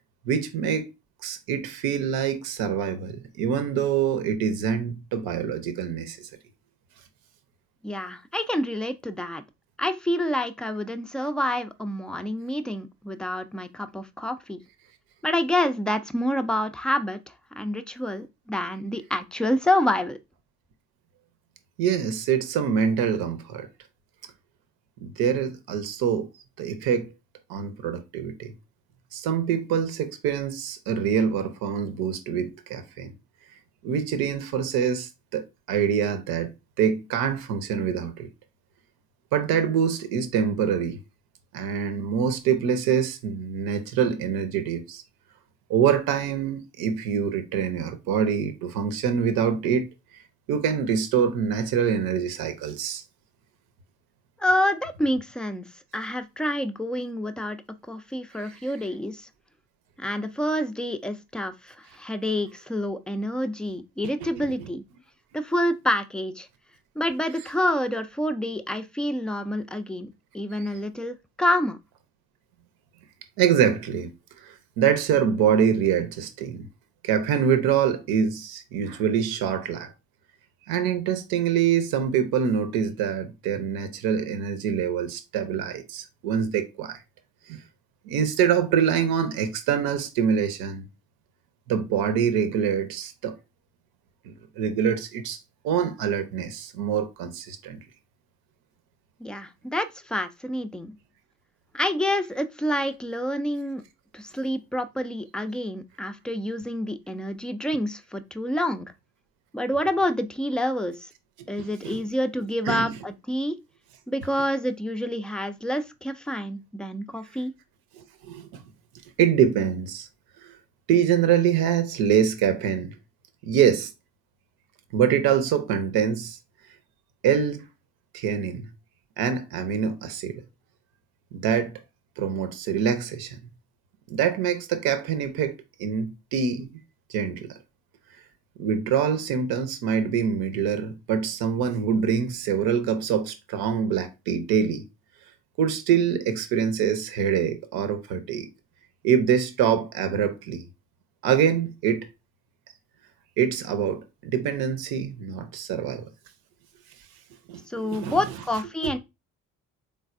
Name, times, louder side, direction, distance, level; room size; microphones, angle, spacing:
voice 1, 0.2-0.9 1.2-6.3 21.8-23.7 25.0-26.3 26.6-27.1 27.5-28.5 29.1-33.1 33.8-36.5 36.8-38.3 39.3-41.0 41.5-45.0 45.7-49.9 50.5-53.0 64.4-64.7 70.5-70.6 73.4-74.1 74.4-76.7 77.0-79.9 80.7-87.0 87.5-87.6 88.0-90.9 91.7-93.4 94.2-95.4 95.6-97.8 111.6-112.0 112.7-113.0 118.0-118.5 119.2-120.1 120.4-120.5 120.9-123.0 123.4-123.9 124.9-126.4 127.2-127.6 128.1-128.7 129.2-130.4 131.3-131.7 132.2-133.4 134.1-136.7 137.1-137.6 138.6-144.8 145.6-148.5 149.0-150.7 151.2-152.1 153.4-156.1 157.5-158.2 158.8-158.9, right 8 dB, 65° right, 0.8 m, -25 dB
voice 2, 7.8-9.4 9.8-14.6 15.2-17.2 17.6-20.2 54.4-55.7 55.9-57.6 57.9-59.3 60.0-64.8 65.3-66.5 67.0-70.1 70.3-71.8 99.2-101.0 101.7-103.8 104.1-108.9 109.5-111.1 111.5-113.6 114.1-117.5 157.7-159.0, left 1 dB, ahead, 0.4 m, -27 dB
3.9 x 3.3 x 2.5 m
hypercardioid pair, 50°, 39 cm